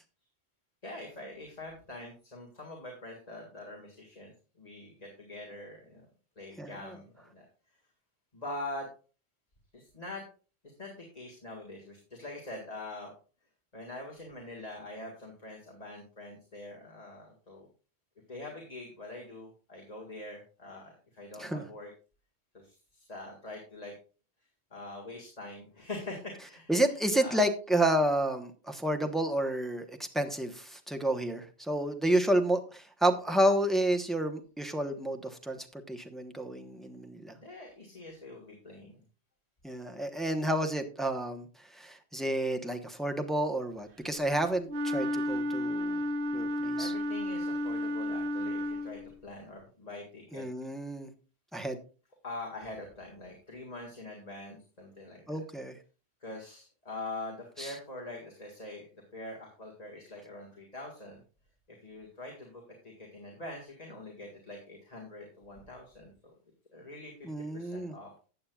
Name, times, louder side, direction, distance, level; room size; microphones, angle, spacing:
voice 1, 0.8-6.0 6.4-7.4 8.3-8.9 9.7-10.2 10.8-13.1 13.7-17.7 18.3-21.9 22.5-23.9 24.7-27.4 37.3-39.0 46.8-50.5 52.2-55.4 56.2-61.2 61.7-66.1 66.7-67.3 67.5-68.1, left 2 dB, 35° left, 2.0 m, -44 dB
voice 2, 6.6-6.9 21.4-21.6 26.7-37.3 39.6-41.5 41.8-46.0 46.3-46.9 50.3-51.1 51.5-51.8 55.3-55.8 57.6-57.7 67.2-67.9, right 1 dB, ahead, 0.9 m, -30 dB
Wind instrument woodwind instrument, 44.7-49.2, left 1 dB, 80° right, 1.2 m, -32 dB
14.5 x 8.6 x 2.3 m
omnidirectional pair, 1.1 m